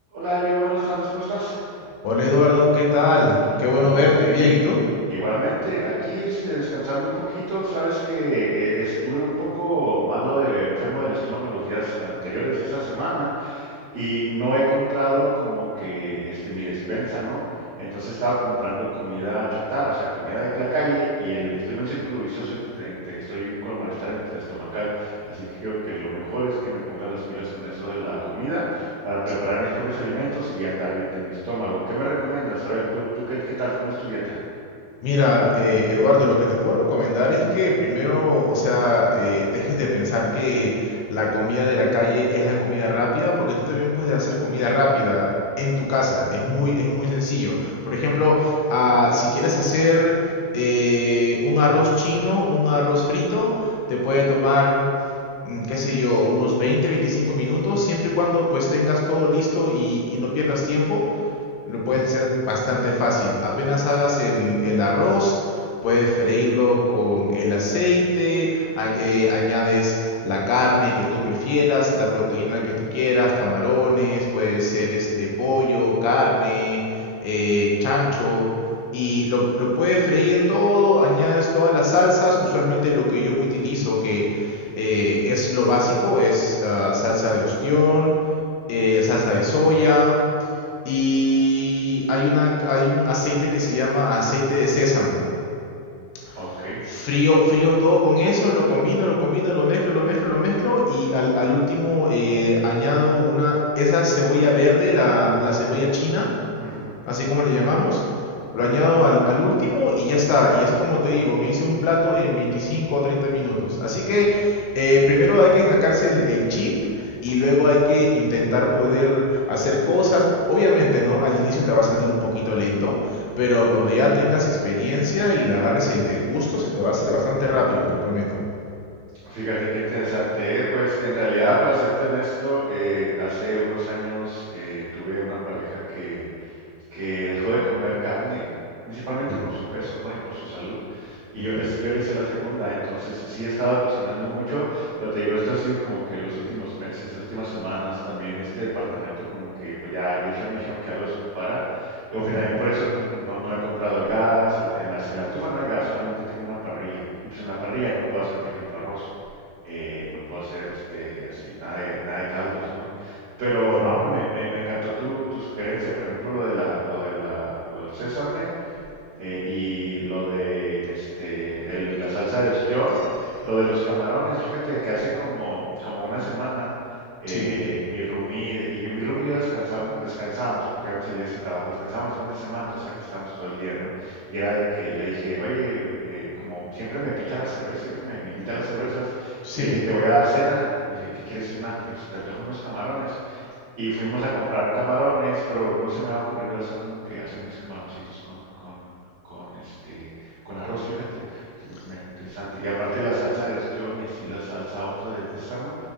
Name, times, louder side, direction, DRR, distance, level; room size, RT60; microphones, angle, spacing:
voice 1, 0.1-1.6 3.4-4.1 5.1-34.4 96.3-96.8 106.6-106.9 129.2-136.6 136.9-138.5 138.8-157.0 157.3-159.1 159.6-168.8 169.2-193.5 193.8-198.9 199.2-205.9, right 1 dB, 65° right, -10 dB, 1.7 m, -27 dB
voice 2, 2.0-4.9 35.0-50.3 50.5-54.8 55.4-61.2 61.7-78.5 78.9-88.2 88.7-90.2 90.9-95.2 96.2-96.4 96.9-106.3 107.1-108.0 108.5-128.4 152.3-152.4 163.8-163.9 177.3-177.5 189.4-189.7, left 2 dB, 90° left, -3 dB, 4.0 m, -20 dB
9.0 x 6.7 x 4.1 m, 2.6 s
omnidirectional pair, 5.9 m